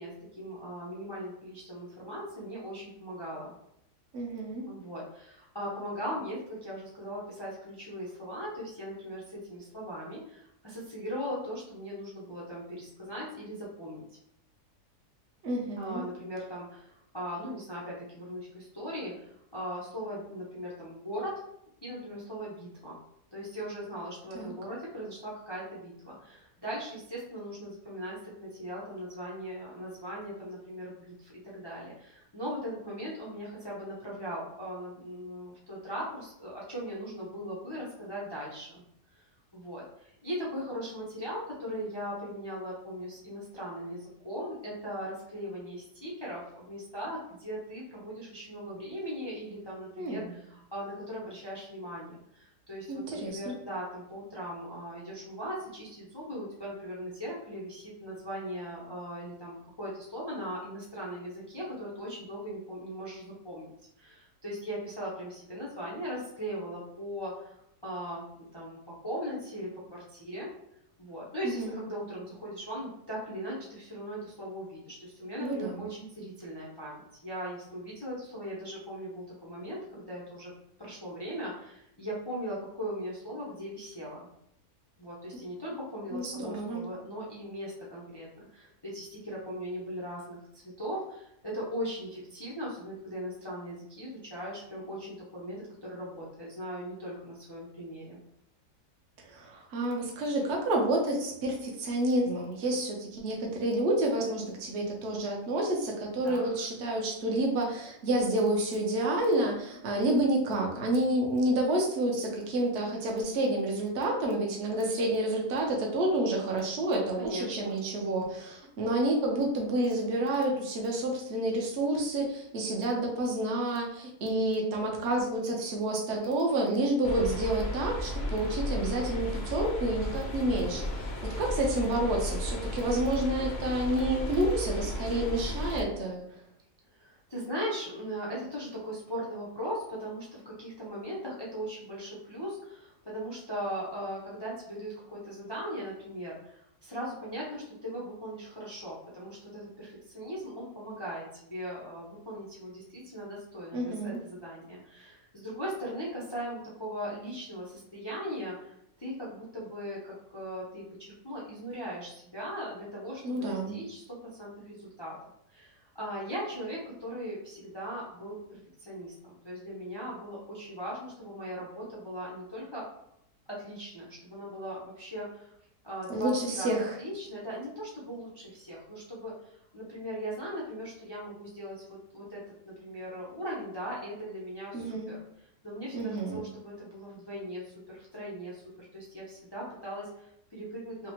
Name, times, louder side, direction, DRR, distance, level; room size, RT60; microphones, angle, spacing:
voice 1, 0.0-3.5 4.7-14.0 15.8-21.3 21.8-23.0 23.3-38.8 39.1-39.2 39.5-63.7 64.0-67.5 67.8-70.5 71.0-80.5 80.8-84.2 85.0-98.2 106.2-106.6 117.2-117.8 136.9-165.1 165.5-172.8 173.5-175.5 175.8-176.7 177.0-182.4 182.7-185.2 185.6-188.6 188.9-191.1, equal, 35° left, -6 dB, 0.4 m, -39 dB
voice 2, 4.1-4.6 15.4-16.0 24.3-24.5 50.0-50.3 52.9-53.5 71.4-71.8 75.4-75.9 86.1-86.8 99.2-136.3 153.7-154.2 163.2-163.8 176.1-176.9 184.7-185.1 185.9-186.4, right 1 dB, 55° right, -1 dB, 0.9 m, -29 dB
sound 1, 127.0-135.8, left 1 dB, 55° left, 0.7 m, -34 dB
4.9 x 2.1 x 2.9 m, 0.77 s
omnidirectional pair, 1.7 m